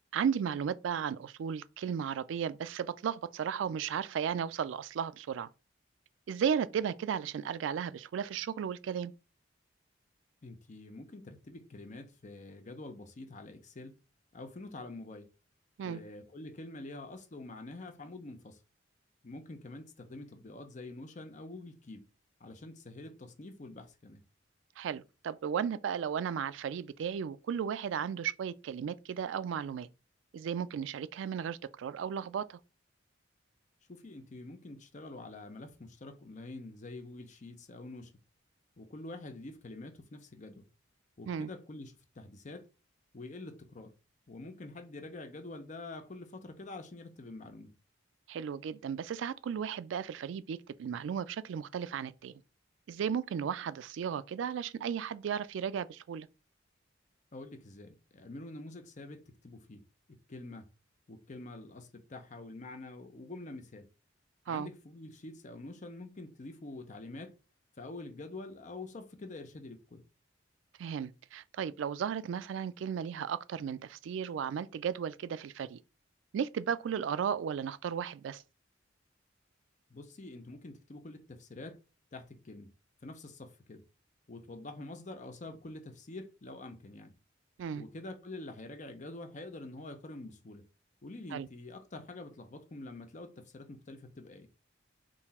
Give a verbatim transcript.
عندي معلومات بقى عن أصول كلمة عربية بس باتلخبط صراحة ومش عارفة يعني أوصل لأصلها بسرعة، إزاي أرتبها كده علشان أرجع لها بسهولة في الشغل والكلام؟ انت ممكن ترتبي الكلمات في جدول بسيط على اكسل او في نوت على الموبايل، إمم. وكل كلمة ليها اصل ومعناها في عمود منفصل. ممكن كمان تستخدمي تطبيقات زي نوشن او جوجل كيب علشان تسهلي التصنيف والبحث كمان. حلو، طب وأنا بقى لو أنا مع الفريق بتاعي وكل واحد عنده شوية كلمات كده أو معلومات، إزاي ممكن نشاركها من غير تكرار أو لخبطة؟ شوفي انت ممكن تشتغلوا على ملف مشترك اونلاين زي جوجل شيتس او نوشن، وكل واحد يضيف كلماته في نفس الجدول، إمم. وبكده الكل يشوف التحديثات ويقل التكرار. وممكن حد يراجع الجدول ده كل فترة كده علشان يرتب المعلومات. حلو جدًا، بس ساعات كل واحد بقى في الفريق بيكتب المعلومة بشكل مختلف عن التاني، إزاي ممكن نوحّد الصيغة كده علشان أي حد يعرف يراجع بسهولة؟ أقول لِك إزاي، اعملوا نموذج ثابت تكتبوا فيه الكلمة والكلمة الأصل بتاعها والمعنى وجملة مثال. عندِك آه. في Google sheets أو notion ممكن تضيفوا تعليمات في أول الجدول أو صف كده إرشادي للكل. فهمت. طيب لو ظهرت مثلا كلمة ليها أكتر من تفسير وعملت جدول كده في الفريق، نكتب بقى كل الآراء ولا نختار واحد بس؟ بُصّي، أنتم ممكن تكتبوا كل التفسيرات تحت الكلمة في نفس الصف كده، وتوضحوا مصدر أو سبب كل تفسير لو أمكن يعني. امم. وكده كل اللي هيراجع الجدول هيقدر إن هو يقارن بسهولة. قولي لي حلو. أنتِ أكتر حاجة بتلخبطكم لما تلاقوا التفسيرات مختلفة بتبقى إيه؟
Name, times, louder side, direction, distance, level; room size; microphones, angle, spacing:
voice 1, 0.1-5.5 6.3-9.1 15.8-16.0 24.8-29.9 30.3-32.6 41.3-41.5 48.3-52.3 52.9-56.3 64.5-64.7 70.8-75.8 76.3-78.4 87.6-87.8 91.3-91.5, right 7 dB, 75° right, 0.3 m, -35 dB
voice 2, 10.4-13.9 14.3-15.3 15.8-18.6 19.2-22.1 22.4-24.2 33.9-38.1 38.8-40.6 41.2-42.7 43.1-43.9 44.3-47.7 57.3-59.8 60.1-60.7 61.1-63.9 64.5-67.4 67.8-70.0 79.9-81.8 82.1-82.7 83.0-83.8 84.3-87.1 87.7-90.6 91.0-94.5, left 2 dB, 40° left, 0.6 m, -46 dB
3.9 x 2.4 x 4.1 m
head